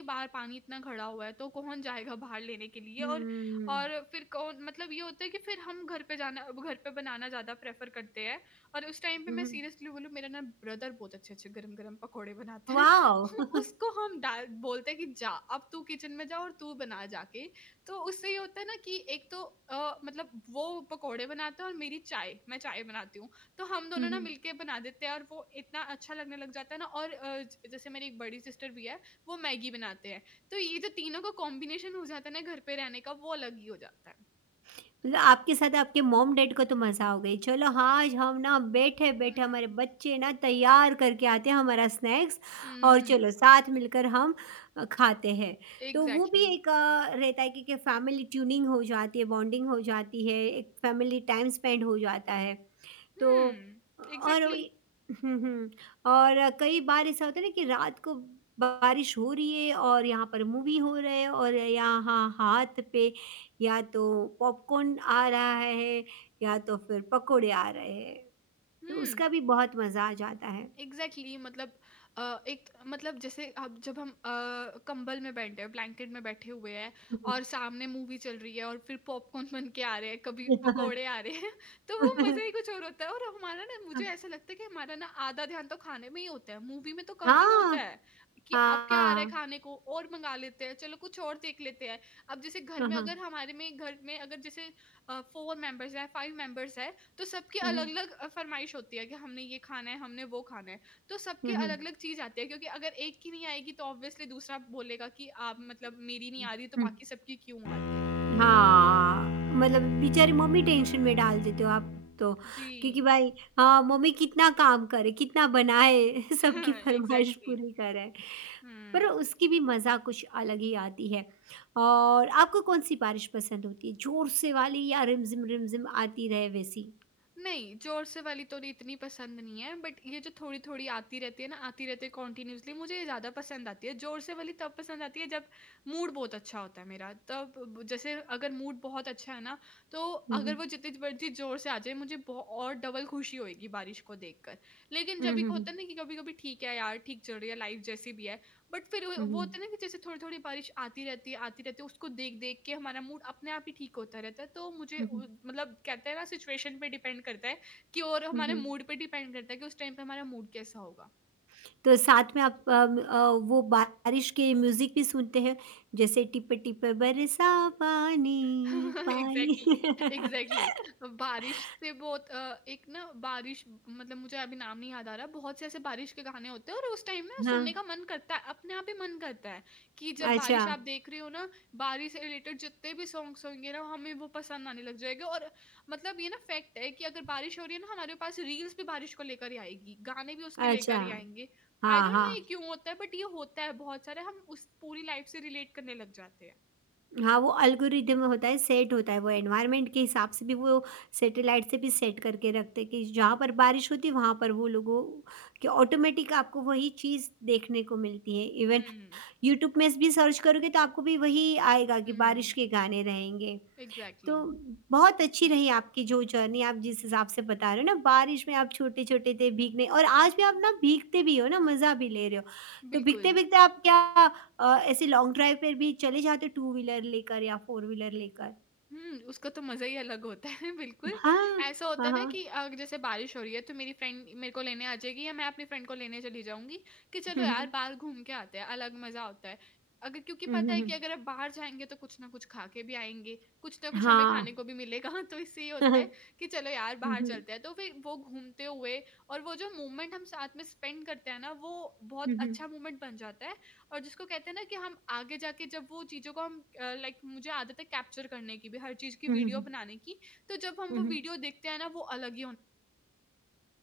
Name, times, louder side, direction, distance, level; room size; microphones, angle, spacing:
voice 1, 0.0-33.9 39.3-39.6 42.6-43.1 45.8-46.5 53.2-53.8 54.0-54.7 68.8-69.2 70.8-80.5 80.8-108.0 112.4-113.1 116.4-117.6 118.6-119.1 127.4-161.1 168.6-169.8 170.1-196.5 208.7-209.2 212.1-212.5 213.8-214.5 222.8-223.4 228.9-239.8 240.0-243.4 243.6-262.6, left 1 dB, 5° left, 0.3 m, -41 dB
voice 2, 3.0-3.7 9.3-9.5 12.7-13.6 24.0-24.2 35.0-52.6 52.8-53.5 54.0-54.7 55.1-62.7 62.9-68.2 68.9-70.7 77.2-77.3 80.5-80.9 82.0-82.4 83.9-84.0 87.2-87.8 88.5-89.3 92.8-93.1 97.6-97.9 101.4-101.8 106.8-106.9 108.3-111.8 112.2-118.6 118.9-121.2 121.5-126.9 140.3-140.5 145.2-145.6 149.2-149.5 155.0-155.2 158.3-158.6 161.8-170.7 171.5-171.6 177.4-177.7 180.2-180.7 190.6-191.1 191.8-192.4 197.1-208.8 209.1-213.6 213.9-228.5 231.2-231.6 232.0-232.3 237.4-237.6 240.5-240.9 243.9-244.5 245.8-246.1 247.0-247.4 252.3-252.6 259.3-259.6 260.9-261.2, right 7 dB, 70° right, 0.4 m, -26 dB
Bowed string instrument, 107.6-112.1, left 4 dB, 60° left, 0.5 m, -31 dB
19.0 x 6.4 x 2.5 m
head